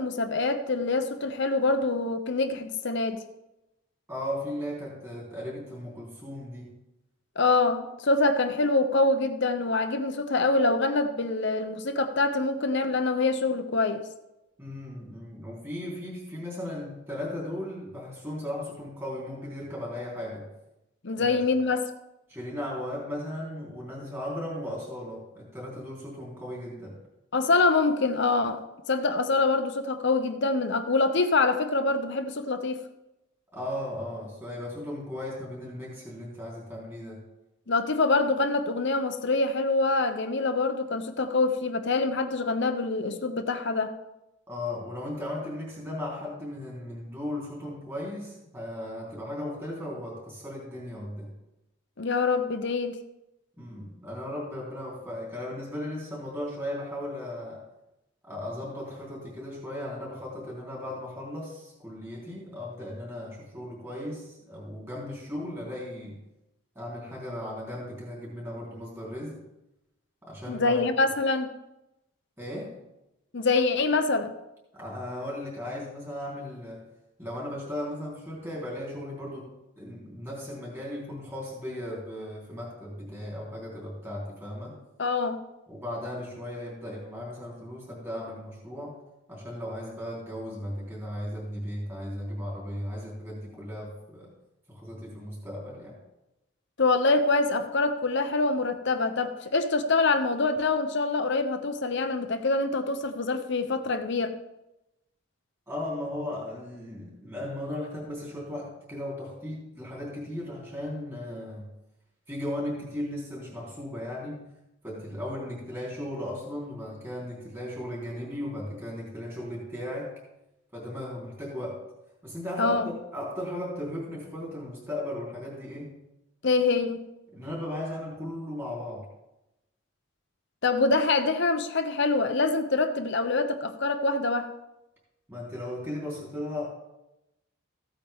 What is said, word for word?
المسابقات اللي هي الصوت الحلو برضو كان نجحت السنة دي. اه، في اللي هي كانت قريبة ام كلثوم دي. اه صوتها كان حلو وقوي جدا وعجبني صوتها قوي، لو غنت بالموسيقى بتاعتي ممكن نعمل انا وهي شغل كويس. امم وفي في في مثلا التلاتة دول بحسهم صراحة صوتهم قوي، ممكن يركب على أي حاجة. زي يعني مين مثلا؟ شيرين عبد الوهاب مثلا ونانسي عجرم وأصالة، التلاتة دول صوتهم قوي جدا. أصالة ممكن، اه تصدق أصالة برضو صوتها قوي جدا من أقوى. ولطيفة على فكرة برضو بحب صوت لطيفة. اه اه، سو- هيبقى صوتهم كويس ما بين الميكس اللي انت عايزة تعمليه ده. لطيفة برضو غنت أغنية مصرية حلوة جميلة برضو، كان صوتها قوي فيه، بتهيألي محدش غناها بالأسلوب بتاعها ده. اه، ولو انت عملت الميكس ده مع حد من من دول صوتهم كويس، ه- هتبقى حاجة مختلفة وهتكسر الدنيا قدام. يا رب ديت. امم انا يا رب ربنا يوفقك. انا بالنسبة لي لسه الموضوع شوية بحاول اظبط خططي كده شويه. يعني انا بخطط ان انا بعد ما اخلص كليتي ابدا ان انا اشوف شغل كويس، وجنب الشغل الاقي اعمل حاجه على جنب كده اجيب منها برضو مصدر رزق، عشان زي ايه الواحد. مثلا؟ ايه؟ زي ايه مثلا؟ اقول لك، عايز مثلا اعمل، لو انا بشتغل مثلا في شركه يبقى الاقي شغلي برضو نفس المجال يكون خاص بيا، ب- في مكتب بتاعي او حاجه تبقى بتاعتي، فاهمه؟ اه. وبعدها بشوية يبدأ يبقى معايا مثلا فلوس أبدأ أعمل مشروع، عشان لو عايز بقى أتجوز بعد كده، عايز أبني بيت، عايز أجيب عربية، عايز الحاجات دي كلها في في خططي في المستقبل يعني. تو والله كويس، افكارك كلها حلوه مرتبه. طب قشطه اشتغل على الموضوع ده وان شاء الله قريب هتوصل، يعني انا متاكده ان انت هتوصل في ظرف فتره كبيره. اه، ما هو ال- الموضوع محتاج بس شوية وقت كده وتخطيط لحاجات كتير، عشان آه، في جوانب كتير لسه مش محسوبة يعني. فانت الأول إنك تلاقي شغل أصلا، وبعد كده إنك تلاقي شغل جانبي، وبعد كده إنك تلاقي شغل بتاعك. فده ما- محتاج وقت. بس انت عارفة أكتر اه. أكتر حاجة بترهقني في خطط المستقبل والحاجات دي إيه؟ ايه هي؟ إن أنا ببقى عايز أعمل كله مع بعضه. طب وده ح- دي حاجه مش حاجه حلوه، لازم ترتب الاولوياتك افكارك واحده واحده. ما انت لو كده بصيت لها،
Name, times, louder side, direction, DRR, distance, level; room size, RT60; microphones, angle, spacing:
voice 1, 0.0-3.2 7.4-14.0 21.0-21.9 27.3-28.6 28.9-32.8 37.7-43.9 52.0-53.0 70.5-71.5 73.3-74.3 85.0-85.4 96.8-104.4 122.6-122.9 126.4-127.0 130.6-134.5, left 3 dB, 55° left, 8 dB, 0.8 m, -25 dB
voice 2, 4.1-6.7 14.6-20.5 21.1-21.4 22.3-27.0 33.5-37.2 44.5-51.3 53.6-57.7 58.2-66.2 66.8-69.4 70.2-70.8 72.4-72.8 74.7-76.8 77.2-84.8 85.7-89.0 89.3-94.3 94.7-96.0 105.7-111.7 112.3-114.4 114.8-120.1 120.7-121.8 122.2-126.0 127.3-129.1 135.3-136.6, left 1 dB, 10° right, -5 dB, 3.7 m, -36 dB
15.0 x 8.8 x 3.6 m, 0.91 s
head